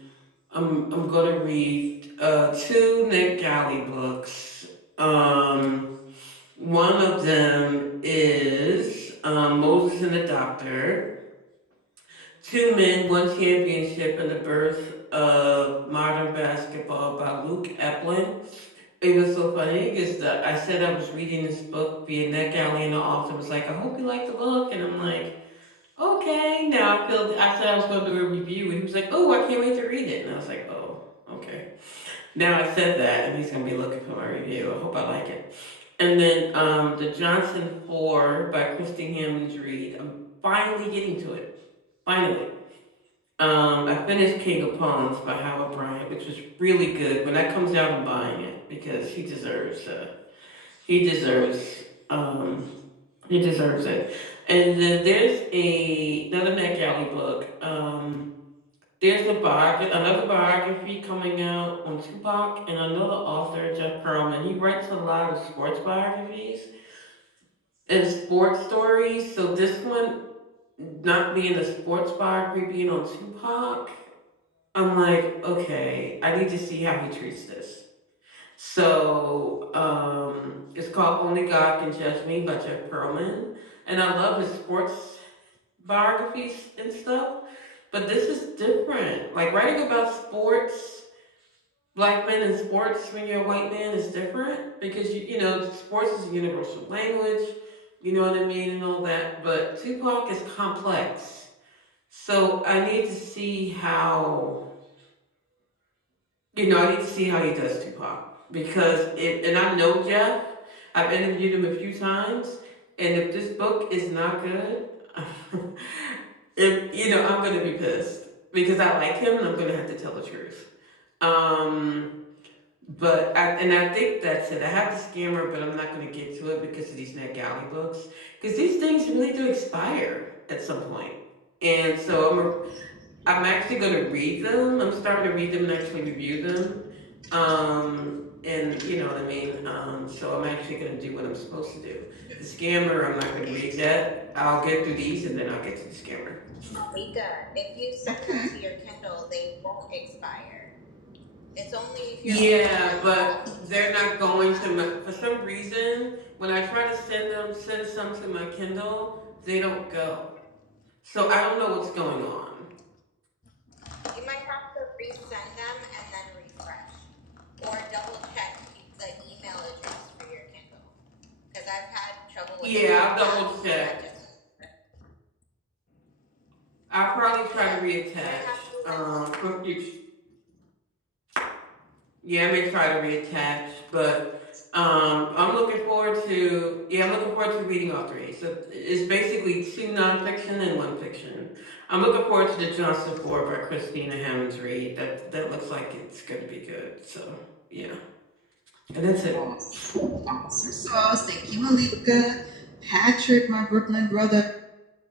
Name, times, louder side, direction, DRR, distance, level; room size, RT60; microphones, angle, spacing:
voice 1, 0.5-1.9 2.2-4.7 5.0-5.8 6.1-11.0 12.1-18.7 19.0-25.2 26.0-31.0 31.3-40.1 40.4-41.4 42.1-42.4 43.4-50.1 50.4-51.8 52.1-52.7 53.3-58.2 59.0-67.1 67.9-70.1 70.8-73.8 74.7-77.8 78.3-83.5 83.8-85.3 85.8-91.0 92.0-97.5 98.0-101.4 102.1-104.6 106.5-108.2 108.5-110.4 110.7-112.5 113.0-114.8 115.1-116.2 116.6-118.1 118.5-120.6 121.2-122.1 122.9-130.2 130.5-131.1 131.6-132.9 133.3-136.8 137.3-138.1 138.4-142.0 142.4-144.0 144.3-146.4 152.2-153.3 153.6-156.1 156.4-159.1 159.5-160.2 161.1-162.4 172.6-173.9 176.9-179.9 182.2-184.2 184.7-197.4 197.7-198.0 198.9-199.4 199.7-199.9, right 1 dB, 75° right, -4 dB, 3.0 m, -24 dB
voice 2, 146.5-150.7 151.6-153.5 154.5-154.7 163.8-167.0 167.6-170.8 171.5-172.8 173.2-173.4 173.8-173.9 177.5-177.8 178.1-179.0, left 4 dB, 40° left, 3 dB, 0.9 m, -35 dB
voice 3, 148.1-148.5 199.3-199.5 199.9-204.4, right 2 dB, 20° right, 4 dB, 0.4 m, -24 dB
11.5 x 6.8 x 2.7 m, 0.99 s
head